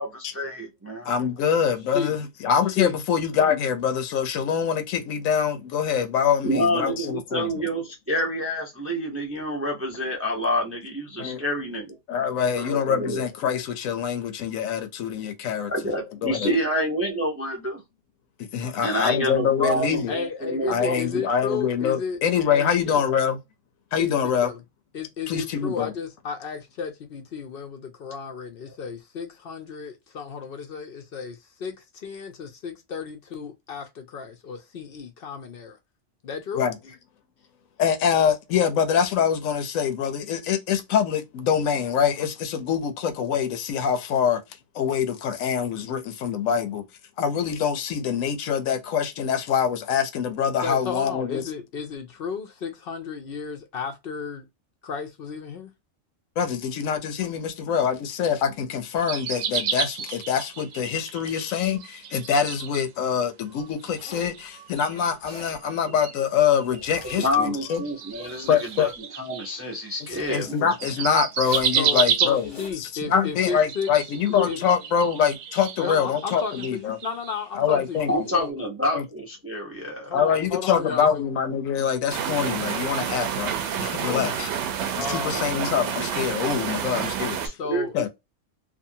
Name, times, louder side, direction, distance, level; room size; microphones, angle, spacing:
voice 1, 0.0-1.1 6.4-11.9 12.5-13.2 15.7-17.8 18.8-21.2 67.2-68.9 69.2-70.7 73.0-73.1 78.1-80.1 87.7-87.9, equal, 20° right, 0.4 m, -28 dB
voice 2, 1.0-7.5 11.2-11.4 12.1-15.7 16.2-16.5 18.4-20.1 20.7-23.4 23.9-24.5 25.3-25.9 36.5-36.8 37.8-44.4 44.7-46.8 47.2-51.4 56.4-67.8 68.5-68.9 70.3-77.0 77.6-78.1 78.9-79.0 80.1-84.5 85.0-87.4 87.9-88.1, left 7 dB, 85° left, 1.0 m, -24 dB
voice 3, 20.1-22.2 22.5-23.0 24.0-24.6 24.9-35.8 36.2-37.0 50.6-54.5 54.8-55.7 71.8-73.9 74.5-74.6 75.8-78.5 80.0-81.3 84.0-84.6 85.0-85.4 87.6-88.1, left 5 dB, 60° left, 0.6 m, -33 dB
sound 1, 59.0-63.2 63.5-70.4 70.7-72.7 73.4-78.0 78.3-78.5, right 8 dB, 85° right, 1.0 m, -32 dB
Zipper (clothing), 63.8-64.4 65.1-65.6 66.6-67.5 68.0-69.0 70.0-70.6 71.3-71.7 72.3-72.8, left 1 dB, 30° left, 0.8 m, -45 dB
sound 2, 82.1-87.5, right 8 dB, 70° right, 0.8 m, -29 dB
2.6 x 2.4 x 2.6 m
omnidirectional pair, 1.4 m